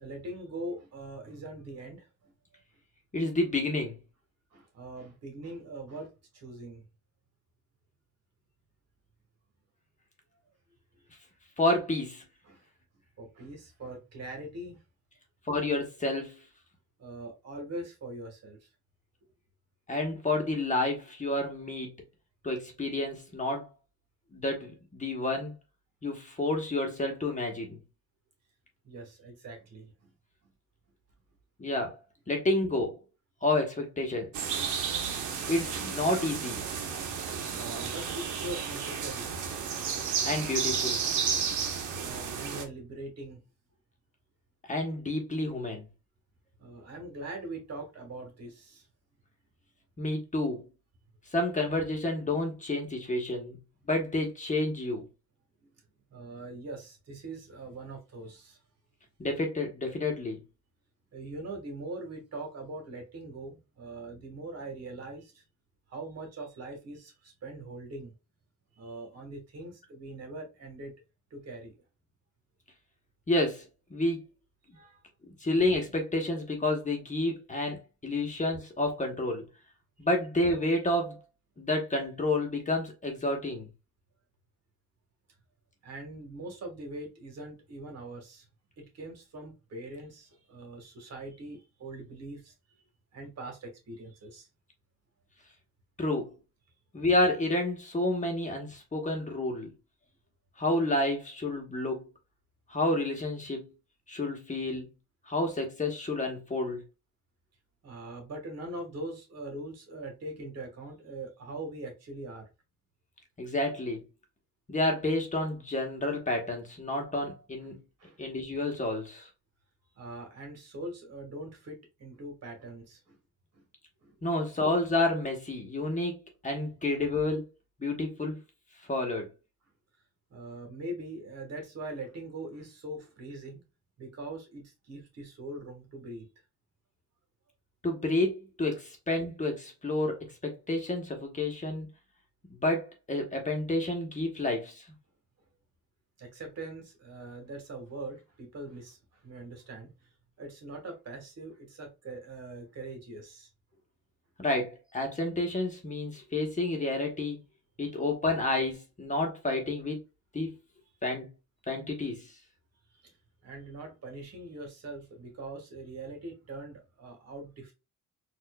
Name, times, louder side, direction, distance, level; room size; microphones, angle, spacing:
voice 1, 0.0-2.3 4.5-6.8 12.4-12.6 13.2-14.8 17.0-18.6 28.8-30.1 37.5-39.3 42.0-43.4 46.6-48.9 55.6-55.7 56.1-58.6 61.1-65.4 65.9-68.1 68.8-70.9 71.3-71.8 74.7-75.0 78.1-78.2 85.8-88.5 88.8-92.5 93.1-94.5 107.8-112.5 117.6-117.7 118.0-118.2 120.0-123.2 123.5-123.6 124.0-124.2 125.9-126.0 130.3-133.6 134.0-136.3 146.2-149.9 150.4-153.5 157.8-158.0 162.9-163.1 163.4-167.7, right 2 dB, 55° right, 1.3 m, -42 dB
voice 2, 3.1-4.0 11.6-12.2 15.5-16.4 19.9-21.9 22.4-23.7 24.3-25.5 26.0-27.8 31.6-32.0 32.3-33.0 33.4-34.3 35.5-36.6 40.2-41.0 44.7-45.9 50.0-50.7 51.3-53.6 53.8-55.1 59.2-60.4 73.3-73.6 73.9-74.2 75.3-79.4 80.0-81.2 81.6-83.7 96.0-96.3 96.9-99.7 100.6-102.1 102.7-103.7 104.1-104.9 105.3-106.8 113.4-114.0 114.7-117.8 118.2-119.3 124.2-126.2 126.4-127.4 127.8-128.4 128.9-129.3 137.8-141.9 142.5-144.9 154.4-157.4 157.8-160.0 160.3-160.5 161.0-161.3 161.7-162.3, left 2 dB, 25° left, 1.1 m, -30 dB
sound 1, 34.3-42.6, right 6 dB, 85° right, 0.8 m, -32 dB
4.2 x 2.5 x 2.2 m
cardioid pair, 90°, 30 cm